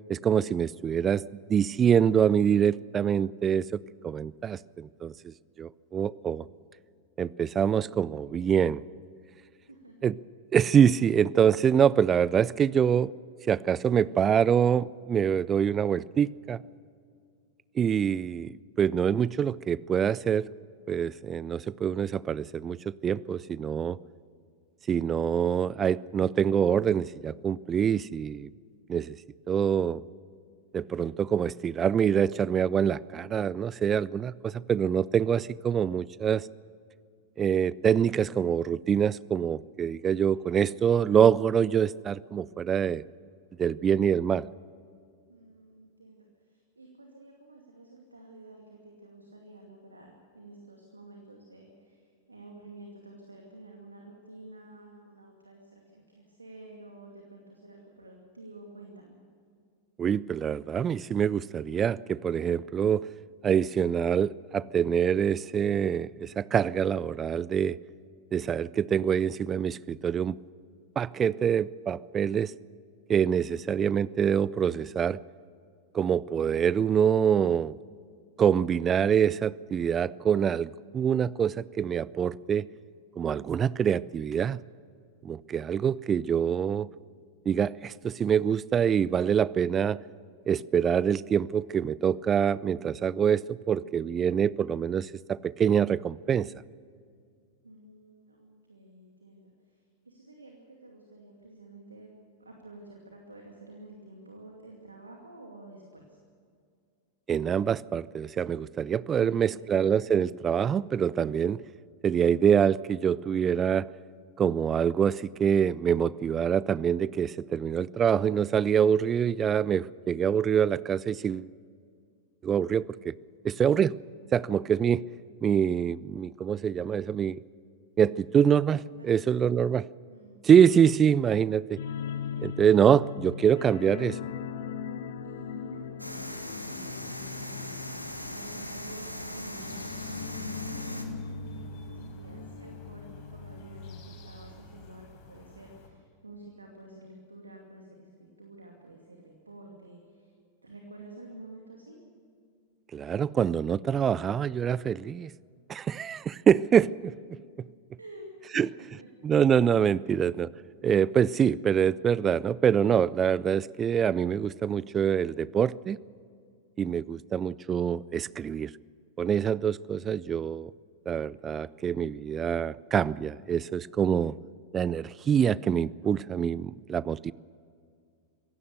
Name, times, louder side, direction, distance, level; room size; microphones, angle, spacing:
voice 1, 0.1-6.4 7.2-8.8 10.0-10.1 10.5-13.1 13.5-16.6 17.8-20.5 20.9-24.0 24.9-28.5 28.9-29.2 29.5-30.0 30.7-36.5 37.4-43.0 43.6-44.5 60.0-63.1 63.4-67.8 68.3-70.4 71.0-72.5 73.1-75.2 75.9-77.8 78.4-82.7 83.2-84.6 85.2-86.9 87.5-90.0 90.5-96.5 107.3-111.6 112.0-113.9 114.4-121.5 122.4-123.2 123.4-123.9 124.3-125.0 125.4-127.4 128.0-129.9 130.4-131.8 132.4-134.2 152.9-155.3 155.7-157.1 157.6-157.7 158.5-158.7 159.2-160.5 160.8-166.0 166.8-168.7 169.2-170.7 171.1-174.3 174.7-177.3, right 8 dB, 25° right, 0.4 m, -25 dB
voice 2, 9.7-10.1 40.0-40.5 45.3-59.2 97.6-99.8 100.0-102.1 102.4-106.2 109.1-109.8 129.0-129.6 130.1-130.4 131.9-132.6 135.2-136.2 136.6-150.3 150.6-152.0 158.0-159.1 160.0-160.2, right 2 dB, 80° right, 2.4 m, -49 dB
sound 1, 131.8-145.0 145.3-145.5 145.9-146.0, left 6 dB, 60° left, 1.2 m, -40 dB
sound 2, 136.0-141.0, left 1 dB, 90° left, 1.7 m, -39 dB
sound 3, 137.9-145.9, left 4 dB, 45° left, 4.1 m, -54 dB
25.0 x 17.0 x 6.8 m
figure-of-eight pair, 90°, 0 cm